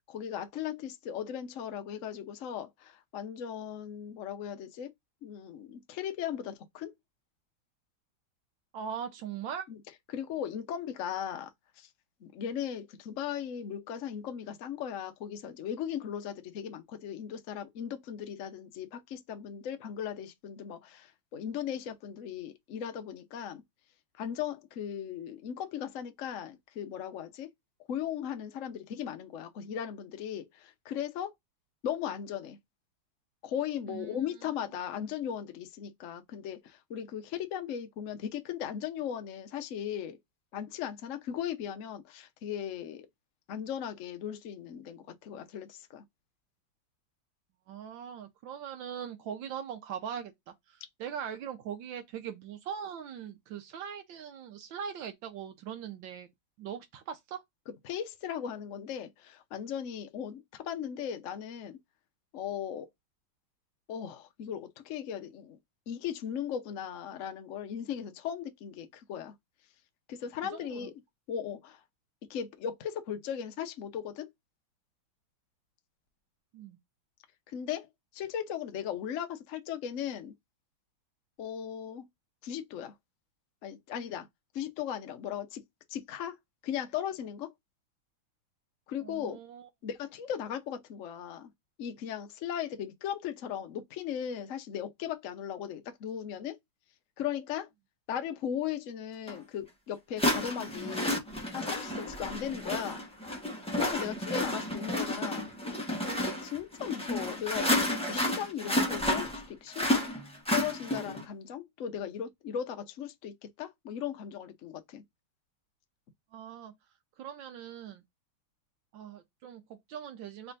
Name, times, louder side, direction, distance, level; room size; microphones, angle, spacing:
voice 1, 0.1-4.9 5.2-6.9 9.7-9.8 10.1-11.5 11.8-11.9 12.2-23.6 24.2-27.5 27.9-31.3 31.8-32.6 33.4-40.2 40.5-43.1 43.5-46.0 57.8-61.8 62.3-62.9 63.9-65.6 65.9-69.3 70.1-70.9 71.3-71.8 72.3-74.3 77.5-77.9 78.1-80.3 81.4-82.0 82.4-82.9 83.6-84.3 84.5-85.6 85.9-86.4 86.6-87.5 88.9-89.4 89.8-91.5 91.8-96.6 97.2-97.7 98.1-101.2 101.5-103.0 103.7-105.5 106.4-110.0 110.5-115.0, left 9 dB, 60° left, 0.8 m, -37 dB
voice 2, 8.7-9.7 33.9-34.6 47.7-56.3 56.6-57.4 70.5-70.8 76.5-76.8 89.0-89.7 116.3-116.7 117.2-118.0 118.9-120.5, right 8 dB, 75° right, 1.4 m, -41 dB
sound 1, 99.3-99.4 100.2-111.2, left 1 dB, 5° left, 0.8 m, -31 dB
3.5 x 3.3 x 3.9 m
omnidirectional pair, 2.2 m